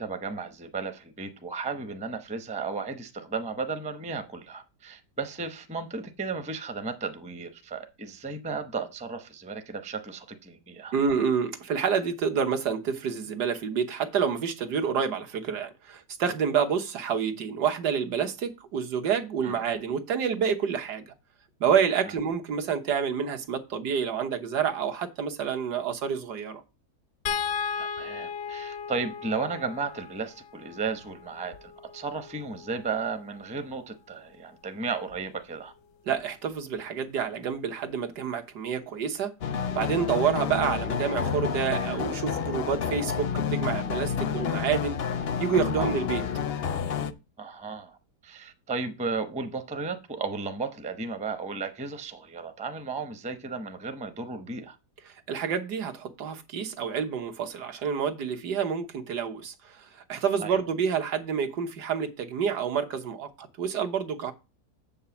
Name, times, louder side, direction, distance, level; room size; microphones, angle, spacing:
voice 1, 0.0-10.9 19.4-19.6 27.8-35.7 45.8-45.9 47.4-48.0 48.2-54.8 60.4-60.6, right 4 dB, 10° right, 0.5 m, -34 dB
voice 2, 10.9-21.0 21.6-26.6 36.1-39.3 39.7-45.0 45.4-46.2 55.3-64.3, right 7 dB, 75° right, 1.7 m, -28 dB
sound 1, 27.3-33.6 35.1-35.3 35.6-35.8, left 6 dB, 90° left, 1.5 m, -37 dB
sound 2, 39.4-47.1, left 7 dB, 65° left, 0.6 m, -29 dB
7.6 x 5.5 x 7.0 m
omnidirectional pair, 1.8 m